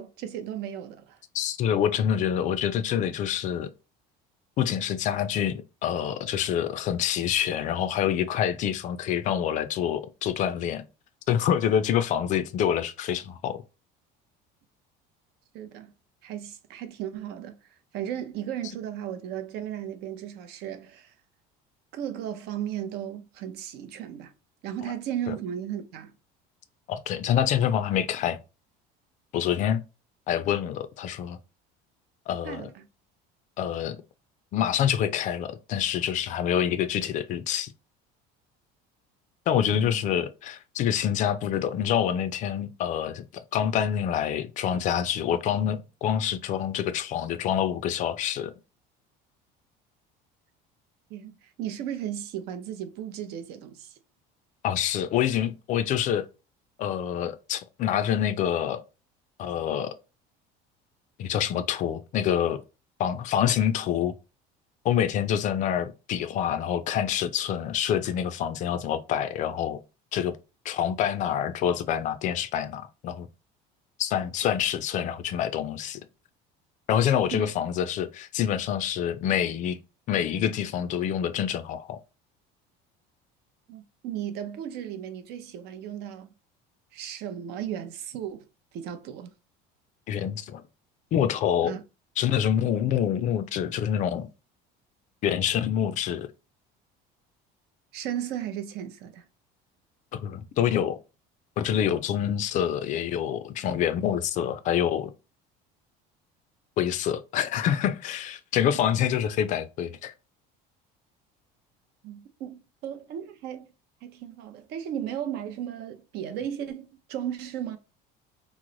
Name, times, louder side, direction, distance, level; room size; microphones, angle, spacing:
voice 1, 0.0-1.2 15.5-15.9 16.2-17.6 17.9-21.1 21.9-24.3 24.6-26.1 32.4-32.9 39.6-40.0 51.1-53.9 77.3-77.5 83.7-86.3 86.9-88.4 88.7-89.3 91.6-91.8 97.9-99.2 112.0-113.7 114.0-117.8, right 10 dB, 60° right, 0.6 m, -35 dB
voice 2, 1.3-3.7 4.6-10.8 11.3-13.6 25.3-25.4 26.9-28.4 29.3-29.8 30.3-31.4 32.3-32.7 33.6-34.0 34.5-37.7 39.5-43.3 43.5-48.5 54.6-56.3 56.8-58.8 59.4-59.9 61.2-62.6 63.0-64.1 64.8-69.8 70.1-70.3 70.6-73.3 74.0-76.0 76.9-79.8 80.1-82.0 90.1-90.6 91.1-91.7 92.2-94.3 95.2-96.3 100.1-101.0 101.6-105.1 106.8-110.1, left 9 dB, 40° left, 0.4 m, -26 dB
3.1 x 2.0 x 3.7 m
cardioid pair, 155°, 19 cm